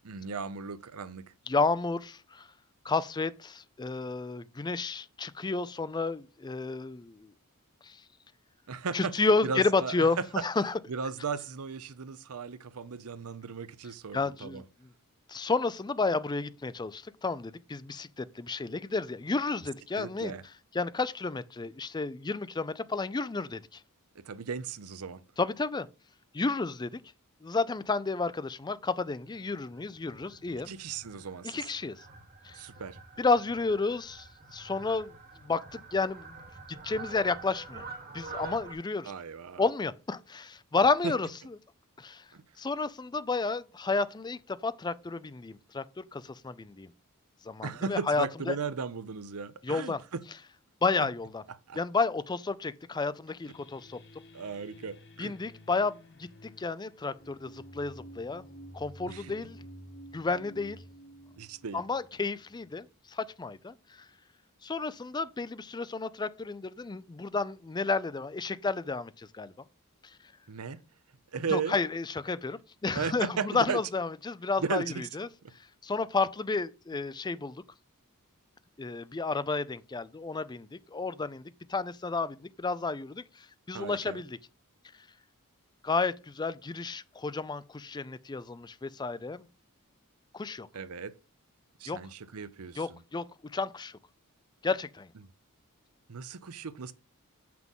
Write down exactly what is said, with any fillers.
Hımm, yağmurlu, karanlık. Yağmur, kasvet, eee, güneş çıkıyor sonra, eee küsüyor, geri Biraz daha batıyor. biraz daha sizin o yaşadığınız hâli kafamda canlandırmak için Ya, sordum, tamam. sonrasında bayağı buraya gitmeye çalıştık. "Tamam." dedik, "Biz bisikletle, bir şeyle gideriz ya." "Yürürüz." dedik ya. Ne Bisikletle. yani kaç kilometre? İşte yirmi kilometre falan yürünür dedik. E, tabii gençsiniz o zaman. Tabii, tabii. "Yürürüz." dedik. Zaten bir tane de ev arkadaşım var. Kafa dengi. Yürür müyüz? Yürürüz. İyi. iki kişisiniz o zaman iki siz. kişiyiz. Süper. Biraz yürüyoruz. Sonra baktık yani gideceğimiz yer yaklaşmıyor. Biz ama yürüyoruz. Vay, vay. Olmuyor. Varamıyoruz. Sonrasında bayağı hayatımda ilk defa traktöre bindiğim, traktör kasasına bindiğim zamandı ve Traktörü hayatımda nereden buldunuz ya? Yoldan. Bayağı yoldan. Yani bayağı otostop çektik. Hayatımdaki ilk otostoptu. Harika. Bindik, bayağı gittik yani traktörde zıplaya zıplaya. Konforlu değil, güvenli değil Hiç değil. ama keyifliydi. Saçmaydı. Sonrasında belli bir süre sonra traktör indirdi. N buradan nelerle devam eşeklerle devam edeceğiz galiba. Ne? Yok, Eee? hayır, eee, şaka yapıyorum. Buradan nasıl Gerçek devam edeceğiz? Biraz daha gerçekten. yürüyeceğiz. Sonra farklı bir, eee, şey bulduk. Eee, bir arabaya denk geldi. Ona bindik. Oradan indik. Bir tanesine daha bindik. Biraz daha yürüdük. Biz Harika. ulaşabildik. Gayet güzel. Giriş kocaman kuş cenneti yazılmış vs. Kuş yok. Evet. Sen Yok. şaka Yok, yapıyorsun. yok. Uçan kuş yok. Gerçekten yok. Nasıl kuş yok? Nas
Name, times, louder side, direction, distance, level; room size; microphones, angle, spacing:
voice 1, 0.0-1.3 8.7-9.1 9.4-10.4 10.9-14.6 20.0-20.4 24.2-25.2 30.6-31.7 32.5-33.0 39.0-39.7 41.0-41.1 42.3-42.4 47.6-50.2 51.7-51.8 54.3-55.3 59.1-59.3 61.4-61.8 70.5-70.8 71.3-71.8 72.9-73.8 74.6-75.1 75.4-75.5 83.7-84.2 90.7-91.1 91.8-93.0 96.1-96.9, right 5 dB, 70° right, 0.7 m, -36 dB
voice 2, 1.5-2.5 2.8-7.3 7.8-8.0 8.9-10.8 14.1-14.6 15.3-20.3 20.7-23.8 25.4-25.9 26.3-27.0 27.4-30.7 31.4-32.0 32.4-32.6 33.2-34.3 34.5-35.1 35.4-36.4 36.7-37.8 38.1-39.1 39.6-41.3 42.0-42.2 42.6-46.9 47.5-48.6 49.6-50.0 50.8-51.4 51.8-54.0 55.2-58.5 58.7-59.6 60.1-60.8 61.7-63.7 64.6-69.5 71.5-75.3 75.8-77.6 78.8-84.4 85.8-89.5 90.3-90.7 91.9-92.0 92.8-93.2 93.5-93.9 94.6-95.1, left 3 dB, 20° left, 0.4 m, -31 dB
Fowl, 29.3-38.7, right 3 dB, 45° right, 1.5 m, -47 dB
sound 1, 53.4-62.8, equal, 55° left, 1.3 m, -51 dB
7.4 x 5.9 x 3.6 m
head